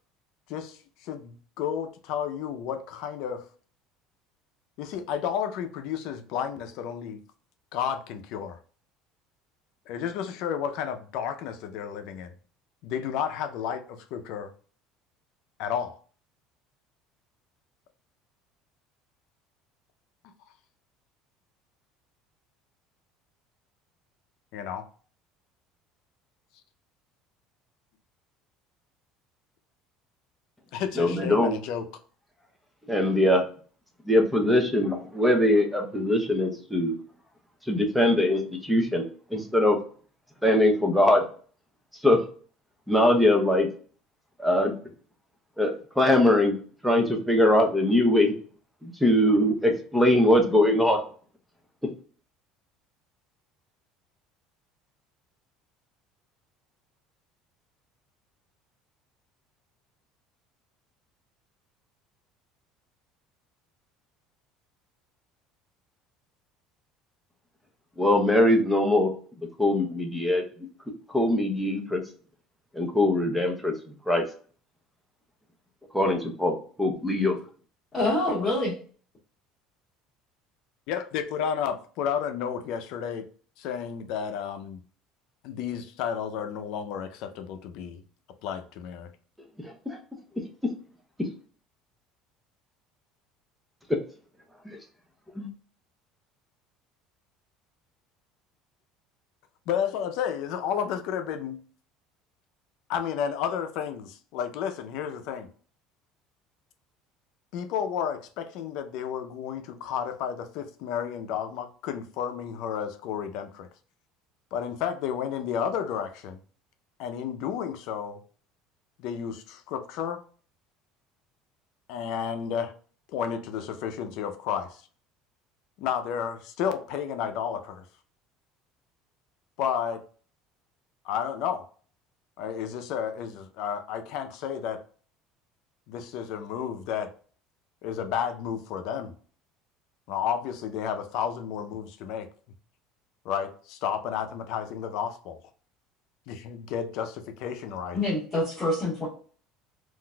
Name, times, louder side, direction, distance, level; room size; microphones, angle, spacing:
voice 1, 0.5-3.4 4.8-7.2 7.7-8.6 9.9-12.3 12.8-14.5 15.6-16.0 24.5-24.9 30.7-31.9 80.9-83.3 83.6-84.8 85.4-88.0 88.4-89.1 99.7-101.6 102.9-105.5 107.5-113.7 114.5-116.4 117.0-118.2 119.0-120.2 121.9-122.7 123.1-124.8 125.8-127.8 129.6-130.0 131.0-131.7 132.4-134.8 135.9-137.1 137.8-139.1 140.1-142.3 143.2-145.4 146.3-148.0, left 8 dB, 65° left, 0.5 m, -32 dB
voice 2, 31.0-31.5 32.9-33.4 34.1-36.9 37.7-39.0 39.3-39.8 40.4-41.2 42.0-42.2 42.9-43.7 44.4-44.7 45.6-46.6 46.8-48.3 48.8-51.0 68.0-69.1 69.6-70.4 71.1-72.0 72.8-73.7 74.1-74.2 75.9-77.4 89.6-90.0 94.7-94.8 95.4-95.5, left 1 dB, ahead, 0.6 m, -22 dB
voice 3, 77.9-78.7 147.9-149.1, left 1 dB, 15° left, 1.5 m, -26 dB
3.8 x 2.5 x 2.2 m
cardioid pair, 150°, 0 cm